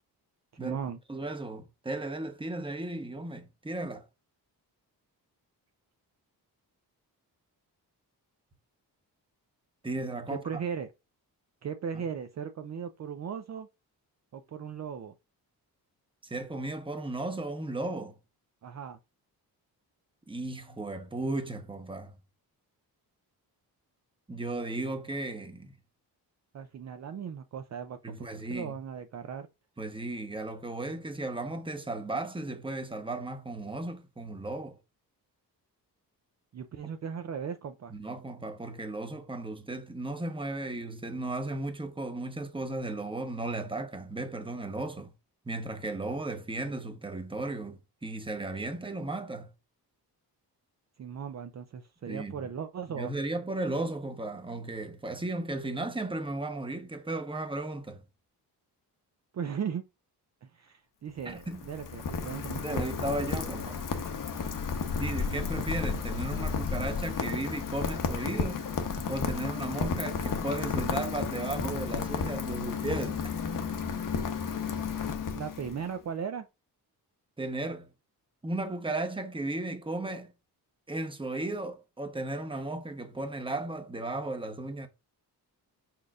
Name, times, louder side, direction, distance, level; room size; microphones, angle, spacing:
voice 1, 0.6-1.0 10.3-10.9 11.6-13.7 14.3-15.1 18.6-19.0 26.5-29.5 36.5-37.9 51.0-53.1 59.3-59.8 60.4-62.8 75.3-76.5, right 7 dB, 45° right, 0.5 m, -37 dB
voice 2, 1.1-4.1 9.8-10.6 16.2-18.1 20.3-22.1 24.3-25.8 28.0-28.7 29.8-34.8 37.9-45.1 45.4-49.5 52.1-52.3 52.9-58.0 61.2-61.6 62.6-63.9 65.0-68.6 69.1-73.3 77.4-77.9 78.4-80.3 80.9-84.9, right 2 dB, 15° right, 0.9 m, -35 dB
Rain, 61.1-75.9, left 5 dB, 55° left, 1.0 m, -32 dB
4.9 x 4.4 x 2.4 m
cardioid pair, 80°, 39 cm